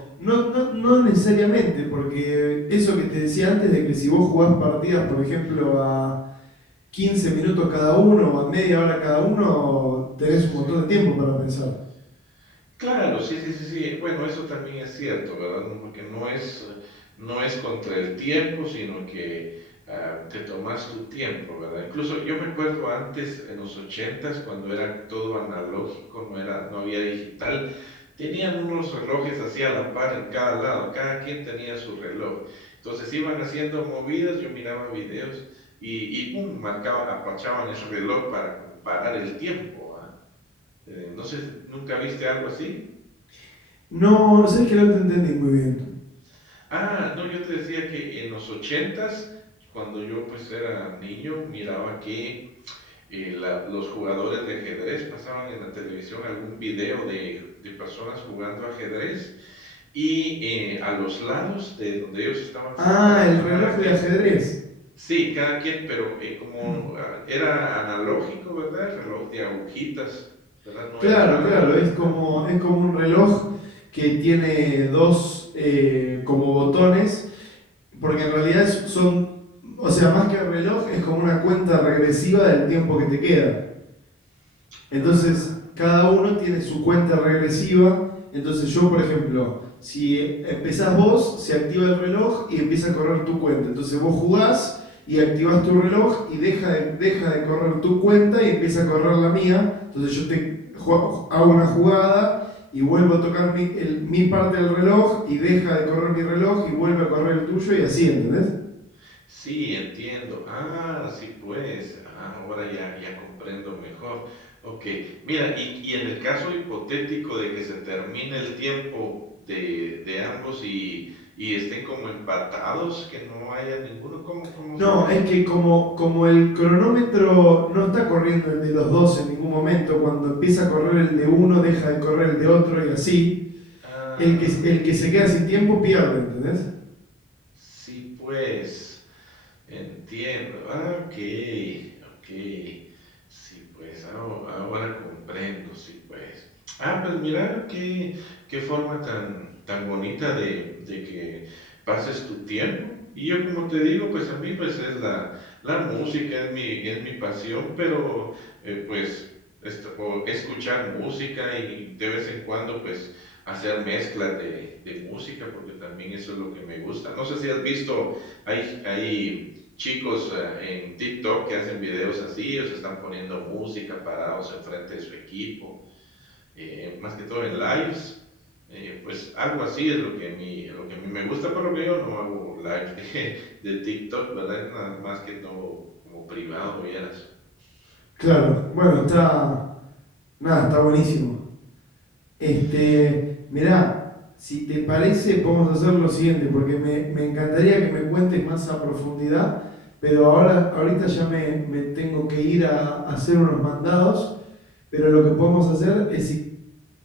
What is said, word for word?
No, no, no necesariamente, porque eso que te decía antes de que si vos jugás partidas, por ejemplo, a quince minutos cada uno o a media hora cada uno, tenés un montón de tiempo para pensar. Claro, sí, sí, sí, sí. Bueno, eso también es cierto, ¿verdad? No, porque no es, no es contra el tiempo, sino que ah, te tomas tu tiempo, ¿verdad? Incluso yo me acuerdo antes, en los ochentas, cuando era todo analógico, no era, no había digital, tenían unos relojes así a la par en cada lado, cada quien tenía su reloj. Entonces iban haciendo movidas, yo miraba videos y, y pum, marcaban, apachaban el reloj para parar el tiempo, ¿ah? Eh, no sé, ¿nunca viste algo así? No, no sé, es que no te entendí muy bien. Ah, no, yo te decía que en los ochentas, cuando yo pues era niño, miraba que eh, la- los jugadores de ajedrez pasaban en la televisión algún video de, de personas jugando ajedrez y eh, a los lados de donde ellos estaban Ah, el sentados, reloj cada de quien, ajedrez. sí, cada quien, pero eh, como ah, era analógico, ¿verdad? El reloj de agujitas, ¿verdad? No era Claro, claro, nada. es como, es como un reloj que tiene dos eh, como botones, porque en realidad es- son, o sea, más que reloj, es como una cuenta regresiva del tiempo que te queda. Entonces, Ah, cada uno tiene su cuenta regresiva. Entonces, yo, por ejemplo, si empezás vos, se activa el reloj y empieza a correr tu cuenta. Entonces, vos jugás y activás tu reloj y deja de, deja de correr tu cuenta y empieza a correr la mía. Entonces, yo te ju- hago una jugada y vuelvo a tocar mi, el- mi parte del reloj y deja de correr mi reloj y vuelve a correr el tuyo y así, ¿entendés? sí, entiendo. Ah, sí, pues. Ah, ahora ya, ya comprendo mejor. Ok, mira, y, y en el caso hipotético de que se termine el tiempo de, de ambos y, y estén como empatados, que no haya ninguno, ¿cómo, cómo No, sería? es que como, como el cronómetro no está corriendo el de los dos en ningún momento, cuando empieza a correr el de uno, deja de correr el de otro y así, el que, Ah, el que se queda sin tiempo pierde, ¿entendés? sí, pues. Entiendo. Ah, ok, ok. Sí, pues ahora, ahora comprendo, sí, pues. Ah, pues mira qué, qué forma tan, tan bonita de, de que pases tu tiempo. Y yo como te digo, pues a mí pues es la, la música, es mi, es mi pasión, pero eh, pues esto- o escuchar música y de vez en cuando pues hacer mezclas de, de música, porque también eso es lo que me gusta. No sé si has visto, hay, hay chicos eh, en TikTok que hacen videos así, ellos están poniendo música parados enfrente de su equipo, eh, más que todo en lives. Eh, pues algo así es lo que, a mí, lo que a mí me gusta, pero que yo no hago live de, de TikTok, ¿verdad? Nada más que todo como privado, vieras. Claro, bueno, está, nada, está buenísimo. Este, mirá, si te parece, podemos hacer lo siguiente, porque me, me encantaría que me cuentes más a profundidad, pero ahora, ahorita ya me, me tengo que ir a, a hacer unos mandados, pero lo que podemos hacer es si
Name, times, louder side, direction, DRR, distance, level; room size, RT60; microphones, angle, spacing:
voice 1, 0.2-6.1 6.9-11.7 43.9-45.9 62.8-64.5 66.6-66.8 71.0-73.4 73.9-77.2 78.0-79.2 79.6-83.5 84.9-85.5 85.8-88.0 88.3-89.5 89.8-94.7 95.1-99.6 99.9-100.4 100.7-102.3 102.7-108.5 124.8-133.3 134.2-136.6 188.2-189.6 190.4-191.3 192.4-193.1 193.5-193.9 194.4-199.5 200.0-204.2 204.9-206.4, equal, 85° left, -5 dB, 0.7 m, -19 dB
voice 2, 10.3-10.7 12.8-40.1 40.9-42.8 46.4-49.2 49.7-52.3 52.6-64.0 65.0-70.2 70.6-71.6 72.0-72.1 84.9-85.5 109.0-119.1 119.4-125.2 133.8-134.6 137.6-142.7 143.0-146.4 146.8-159.2 159.6-169.4 169.8-175.7 176.2-178.1 178.7-185.7 186.0-187.2 192.6-193.0, equal, 85° right, -6 dB, 1.3 m, -29 dB
3.0 x 2.1 x 3.3 m, 0.82 s
head